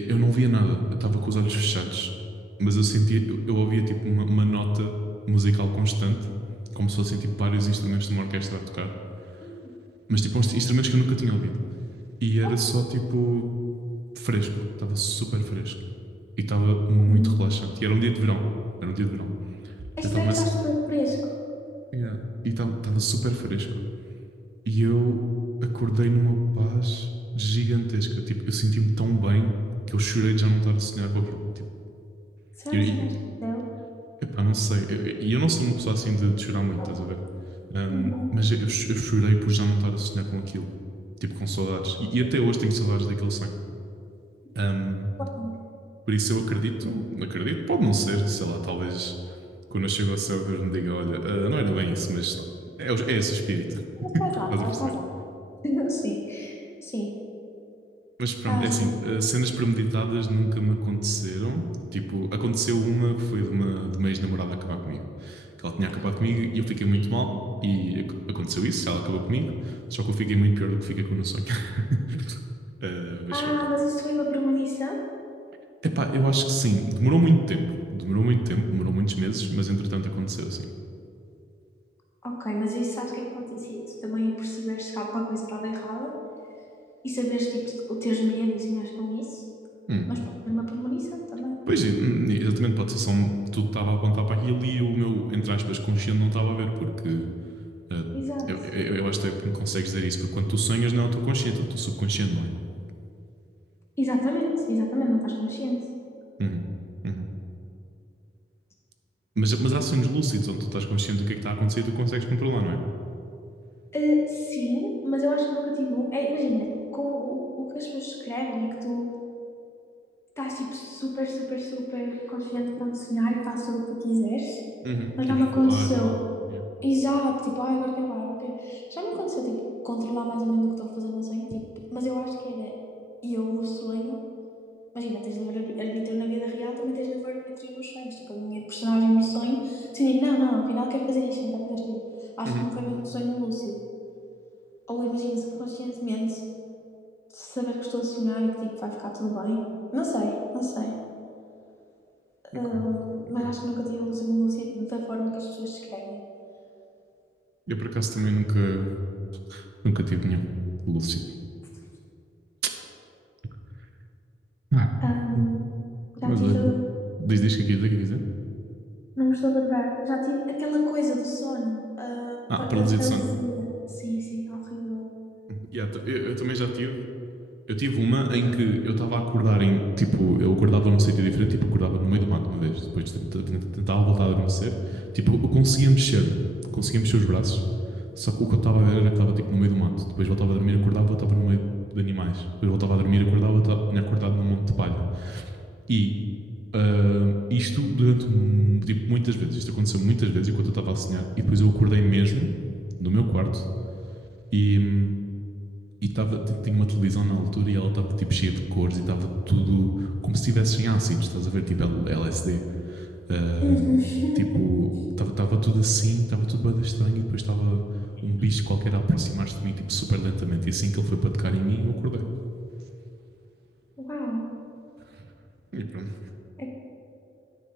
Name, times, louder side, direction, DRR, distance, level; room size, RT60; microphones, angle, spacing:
voice 1, 0.0-2.1 2.6-4.9 5.3-6.2 6.8-8.9 10.1-11.5 12.2-13.5 14.2-14.5 14.8-15.7 16.4-18.4 18.8-19.3 20.0-20.4 21.9-23.7 24.7-25.2 25.6-27.1 27.3-29.5 29.9-31.7 32.7-33.0 34.2-37.2 37.7-40.7 41.2-43.5 44.6-45.1 46.1-49.1 49.7-52.4 52.8-53.8 54.1-54.2 54.5-55.0 58.2-61.7 61.9-72.4 72.8-73.6 75.8-77.7 77.9-80.6 89.9-90.1 91.7-97.3 97.9-98.1 98.5-102.5 106.4-106.6 107.0-107.3 109.4-112.8 124.8-126.2 126.5-126.6 142.4-142.7 152.5-152.8 153.4-153.5 157.7-158.9 159.5-160.4 160.9-161.2 164.7-164.9 165.3-165.5 166.2-166.7 167.2-168.2 172.5-173.2 175.5-177.0 177.7-186.4 186.7-187.6 187.9-195.5 195.9-196.1 196.7-202.5 203.0-203.6 204.5-205.1 206.0-214.0 214.4-214.9 215.2-217.8 218.2-222.2 225.7-226.1, right 2 dB, 60° right, 6 dB, 0.6 m, -24 dB
voice 2, 20.0-21.2 32.6-33.1 33.4-33.6 36.8-36.9 37.9-38.3 45.4-45.5 54.0-55.0 55.6-57.1 58.5-58.9 73.3-75.0 82.2-86.1 87.0-89.4 90.1-90.2 90.5-91.6 98.1-98.5 104.0-105.8 113.9-116.7 116.9-119.1 120.4-124.6 125.2-126.2 126.8-129.6 129.8-131.6 131.9-132.7 133.2-134.2 134.9-142.0 142.4-143.8 144.9-146.4 147.3-149.6 149.9-151.0 152.5-156.2 165.0-165.6 166.2-166.8 169.2-173.7 174.0-175.1 213.6-214.4 224.0-224.5 226.6-226.7, equal, 15° left, -1 dB, 1.1 m, -28 dB
9.3 x 6.6 x 4.2 m, 2.6 s
head